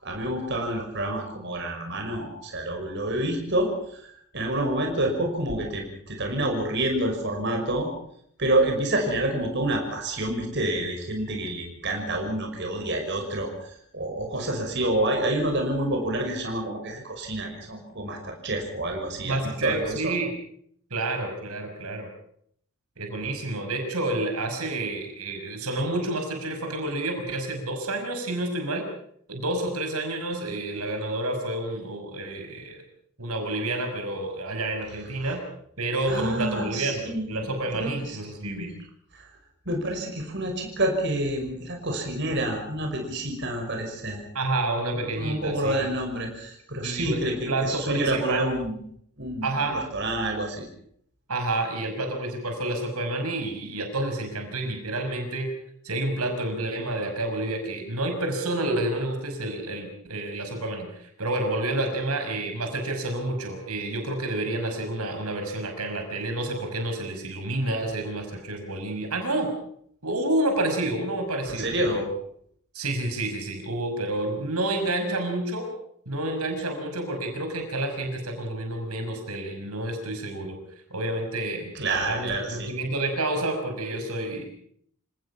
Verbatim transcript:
A mí me gustaban los programas como Gran Hermano, o sea, lo, lo he visto en algunos momentos, después como que te, te termina aburriendo el formato, pero empieza a generar como toda una pasión, viste, de, de gente que le encanta a uno, que odia al otro, o, o cosas así, o hay, hay uno también muy popular que se llama como que es de cocina, que es un poco Masterchef o algo así, ¿has visto Masterchef, algo de eso? sí, claro, claro, claro. Es buenísimo. De hecho, él hace, eh, sonó mucho MasterChef acá en Bolivia porque hace dos años, si no estoy mal, dos o tres años, eh, la ganadora fue un- o, eh, una boliviana, pero allá en Argentina, pero con un plato Ah, boliviano, sí, la sopa de creo que maní, no sé si sí. vi. Me parece que fue una chica que era cocinera, una peticita me parece. Ajá, una No me puedo pequeñita, acordar el sí. nombre, pero Y sí, creo el que, que su plato sueño era poner principal, un, un, un ajá, restaurante, algo así. ajá, y el plato principal fue la sopa de maní y, y a todos les encantó y literalmente, si hay un plato emblema de acá de Bolivia que no hay persona a la que no le guste es el, el, eh, la sopa de maní. Pero bueno, volviendo al tema, eh, MasterChef sonó mucho. Eh, yo creo que deberían hacer una, una versión acá en la tele. No sé por qué no se les ilumina hacer un MasterChef Bolivia. Ah, no, hubo uno parecido, uno muy ¿En parecido, serio? pero sí, sí, sí, sí, sí, hubo, pero no engancha mucho, no engancha mucho porque creo que acá la gente está consumiendo menos tele, no estoy seguro. Obviamente Claro, hablo claro, con sí. conocimiento de causa porque yo soy,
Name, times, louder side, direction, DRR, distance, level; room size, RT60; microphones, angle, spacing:
voice 1, 0.0-7.9 8.4-20.1 36.1-38.7 39.1-39.3 39.7-44.2 45.0-48.7 49.2-50.7 71.5-72.0 81.7-82.7, right 1 dB, 50° right, 2 dB, 5.5 m, -28 dB
voice 2, 19.2-20.3 20.9-22.1 23.0-28.9 29.3-32.8 33.2-35.4 35.8-38.7 44.3-45.8 46.8-48.5 49.4-49.8 51.3-55.5 55.8-69.5 70.0-72.1 72.7-75.7 76.1-80.6 80.9-84.4, right 2 dB, 85° right, 4 dB, 5.7 m, -29 dB
28.5 x 18.5 x 5.9 m, 0.67 s
head